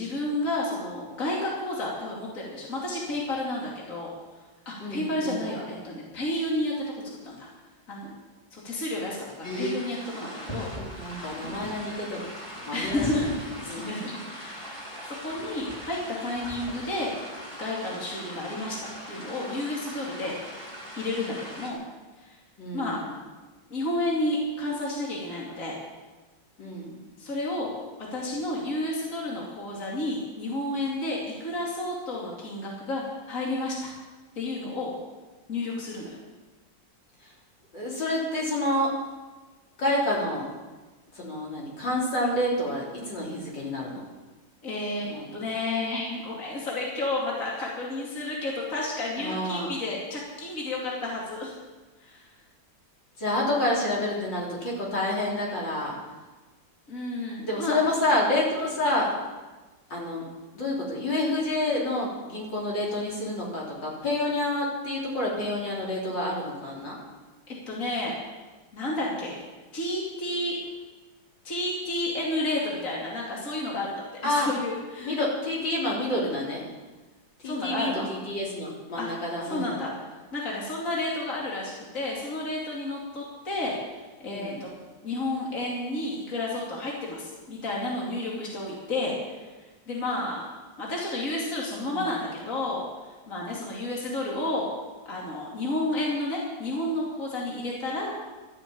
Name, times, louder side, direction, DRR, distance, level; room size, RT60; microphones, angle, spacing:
voice 1, 0.0-4.1 4.6-6.7 7.2-7.5 7.9-8.1 8.5-10.7 11.0-11.3 12.7-17.1 17.6-20.4 20.9-21.8 22.2-22.4 22.7-23.0 23.7-25.8 27.2-27.7 28.1-33.9 34.4-34.9 35.5-36.2 44.6-45.1 45.3-51.5 52.0-52.3 56.9-57.8 67.5-68.1 68.7-69.4 69.7-70.6 71.4-75.2 77.4-78.1 78.9-79.1 79.4-79.9 80.3-84.0 84.2-84.7 85.0-89.1 89.4-89.5 89.9-90.5 90.8-94.7 95.0-98.1, left 2 dB, 45° left, -4 dB, 3.1 m, -31 dB
voice 2, 4.8-5.4 10.9-12.2 12.7-13.0 13.7-14.0 14.6-14.7 22.6-23.0 26.6-27.1 37.7-38.9 39.8-40.5 41.1-44.1 45.0-45.3 49.2-49.7 53.2-55.9 57.4-59.1 59.9-60.2 60.5-67.0 74.2-74.5 75.0-76.7 77.4-79.7 84.2-84.6 91.9-92.1, left 1 dB, 75° left, -5 dB, 4.4 m, -28 dB
sound 1, 9.4-21.7, equal, 15° left, 3.8 m, -39 dB
13.0 x 9.6 x 8.6 m, 1.2 s
omnidirectional pair, 2.0 m